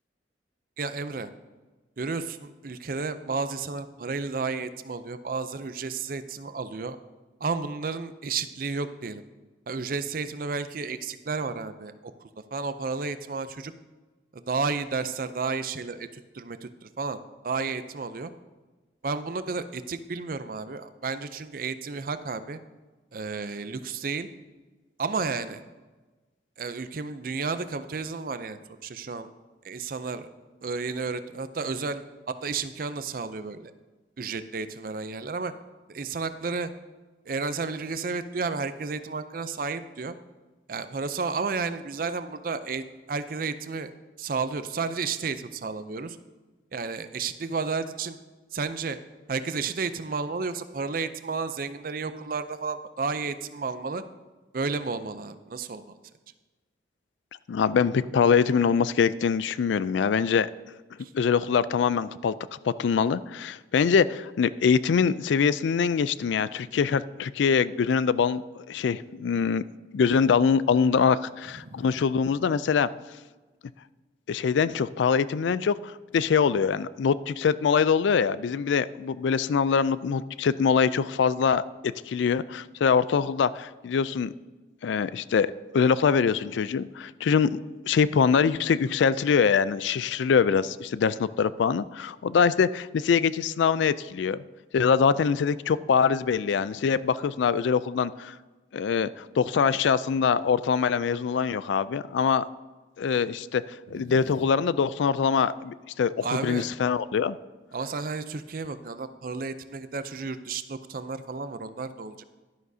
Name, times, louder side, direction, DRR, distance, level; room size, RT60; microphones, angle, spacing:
voice 1, 0.8-1.3 2.0-7.0 7.4-9.2 9.7-12.1 12.5-13.7 14.3-18.3 19.0-22.6 23.1-24.3 25.0-25.6 26.6-29.3 29.6-30.3 30.6-33.7 34.2-35.5 35.9-36.7 37.3-40.1 40.7-43.9 44.2-46.2 46.7-48.2 48.5-49.0 49.3-54.0 54.5-55.9 61.0-61.1 71.6-71.9 103.9-104.5 106.2-106.7 107.7-112.2, right 4 dB, 50° right, 12 dB, 0.5 m, -32 dB
voice 2, 57.5-60.5 61.1-62.3 62.6-69.6 69.9-72.9 74.3-84.3 84.8-87.6 87.8-94.4 94.7-98.3 98.7-102.4 103.0-103.6 103.9-107.4, left 6 dB, 80° left, 17 dB, 0.3 m, -24 dB
11.5 x 11.0 x 2.7 m, 1.2 s
head